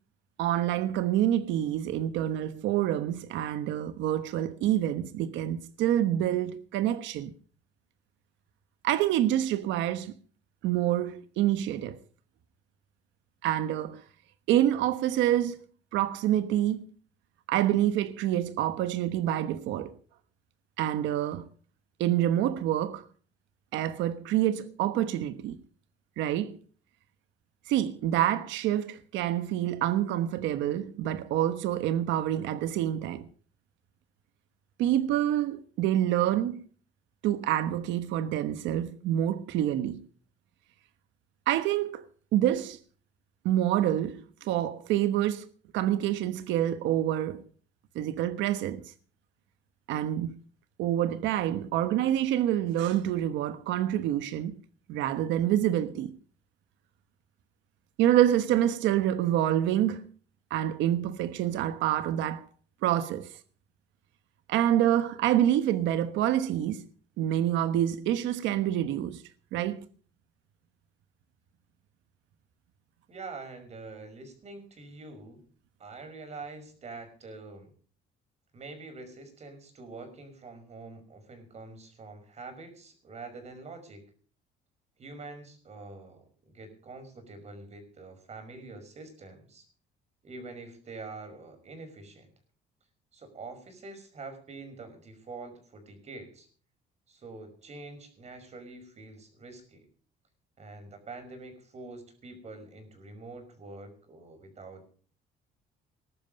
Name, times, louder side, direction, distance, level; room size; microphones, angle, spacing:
voice 1, 0.4-7.3 8.8-10.1 10.6-12.0 13.4-14.0 14.5-15.6 15.9-16.9 17.5-19.9 20.8-21.5 22.0-23.0 23.7-25.6 26.2-26.6 27.7-33.3 34.8-36.6 37.2-40.0 41.5-42.0 42.3-42.8 43.4-45.5 45.7-47.4 47.9-48.9 49.9-50.3 50.8-54.5 54.9-56.2 58.0-60.1 60.5-62.5 62.8-63.3 64.5-66.8 67.2-69.2 69.5-69.8, right 12 dB, 90° right, 1.2 m, -27 dB
voice 2, 73.1-75.4 75.8-77.7 78.5-84.0 85.0-89.7 90.2-92.3 93.1-96.5 97.1-99.9 100.6-104.9, right 3 dB, 35° right, 5.7 m, -45 dB
20.0 x 11.5 x 5.3 m
cardioid pair, 140°, 19 cm